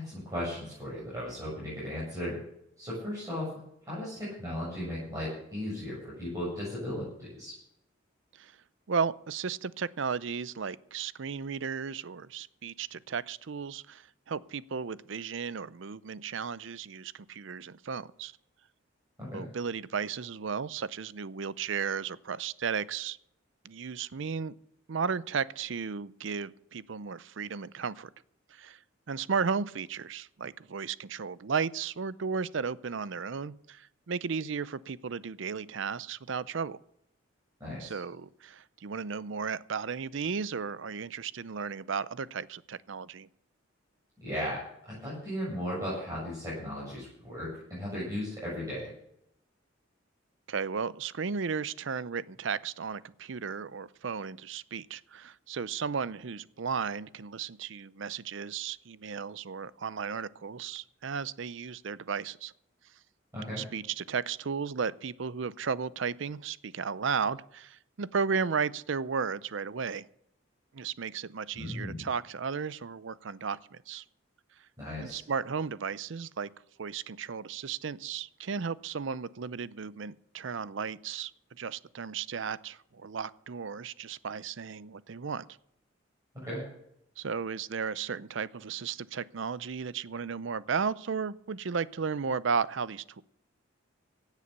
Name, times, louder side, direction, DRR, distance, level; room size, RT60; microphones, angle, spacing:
voice 1, 0.0-2.4 2.8-3.5 3.8-7.5 19.2-19.4 37.6-38.0 44.2-48.9 63.3-63.6 71.5-72.1 74.8-75.2 86.4-86.6, left 1 dB, 15° right, -8 dB, 7.2 m, -36 dB
voice 2, 8.9-18.3 19.3-23.2 23.6-24.6 24.9-28.1 28.5-28.8 29.1-36.8 37.8-43.3 50.5-62.5 63.5-70.1 70.7-74.0 75.0-76.5 76.8-85.5 87.2-93.2, right 6 dB, 65° right, 18 dB, 0.6 m, -34 dB
16.5 x 8.3 x 6.6 m, 0.76 s
head